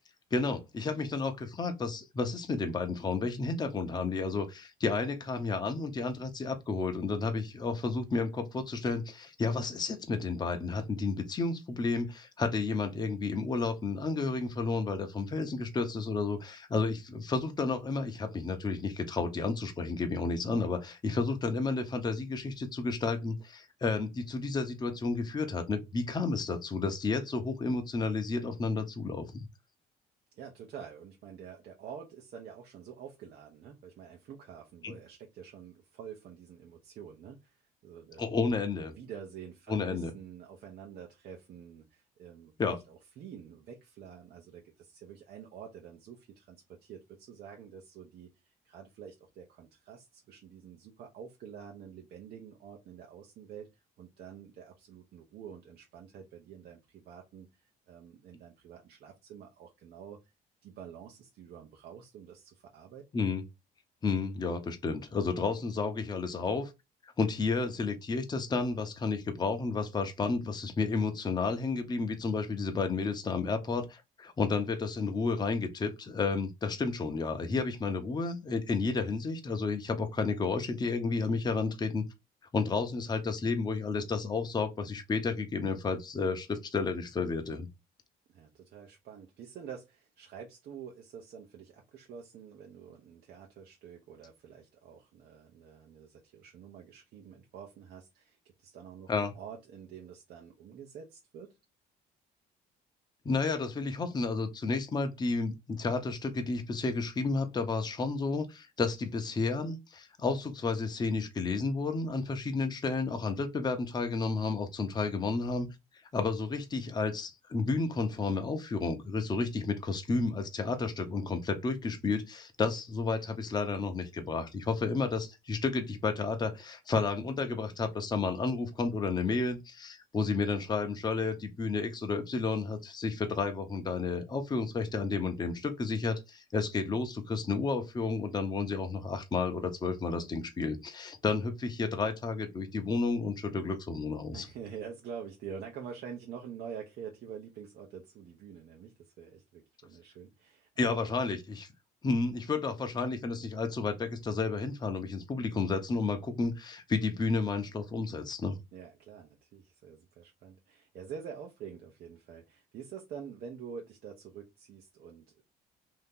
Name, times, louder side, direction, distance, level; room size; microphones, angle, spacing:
voice 1, 0.3-29.4 34.8-34.9 38.2-38.9 39.7-40.1 42.6-42.8 63.1-63.4 64.0-66.7 67.2-82.1 82.5-87.7 99.1-99.3 103.2-115.7 116.1-144.5 150.8-151.7 152.0-158.6, left 4 dB, 25° left, 0.7 m, -31 dB
voice 2, 30.3-38.3 38.9-57.5 57.9-60.2 60.6-63.1 88.3-101.6 144.3-151.0 158.7-165.4, right 7 dB, 65° right, 0.8 m, -47 dB
2.8 x 2.7 x 3.6 m
cardioid pair, 110°, 17 cm